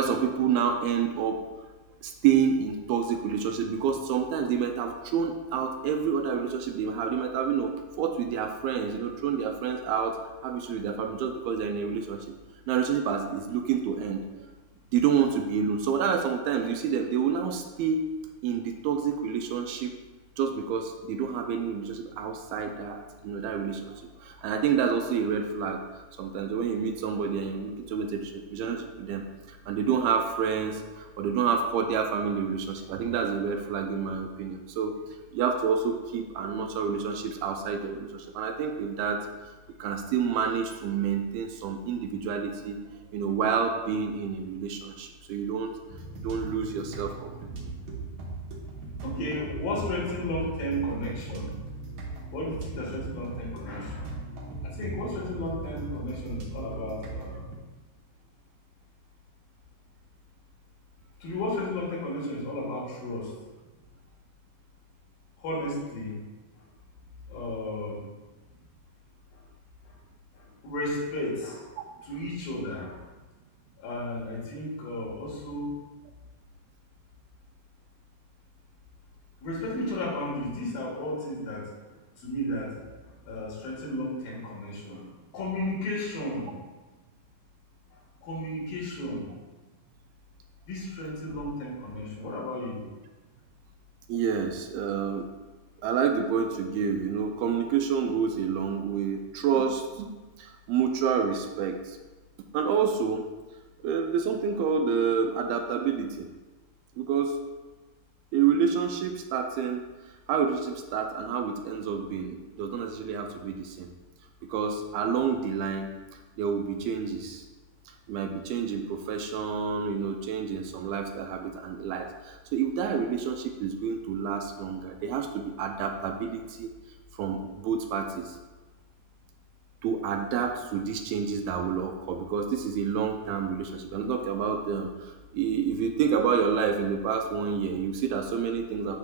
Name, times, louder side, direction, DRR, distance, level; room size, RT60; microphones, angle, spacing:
voice 1, 0.0-1.4 2.0-10.2 10.4-12.3 12.7-14.3 14.9-18.1 18.4-20.0 20.4-24.0 24.2-25.8 26.2-35.0 35.3-39.2 39.8-42.8 43.1-45.7 46.2-47.5 94.1-95.3 95.8-101.8 102.5-103.3 103.8-106.3 107.0-107.4 108.3-109.9 110.3-113.9 114.5-115.9 116.4-117.4 118.1-126.7 127.2-128.2 129.8-134.9 135.3-139.0, right 7 dB, 85° right, 4 dB, 2.3 m, -28 dB
sound 1, 45.9-57.6, right 3 dB, 65° right, 2.0 m, -38 dB
voice 2, 49.0-51.5 52.3-54.1 54.6-57.4 61.2-63.4 65.4-66.2 66.5-66.7 67.3-68.0 69.3-69.4 69.8-70.0 70.3-71.7 72.0-73.1 73.8-75.7 79.4-81.9 82.2-82.8 83.2-85.0 85.3-86.6 87.9-89.3 90.7-92.9, left 1 dB, 70° left, -3 dB, 3.1 m, -33 dB
11.5 x 4.5 x 2.3 m, 1.2 s
omnidirectional pair, 4.4 m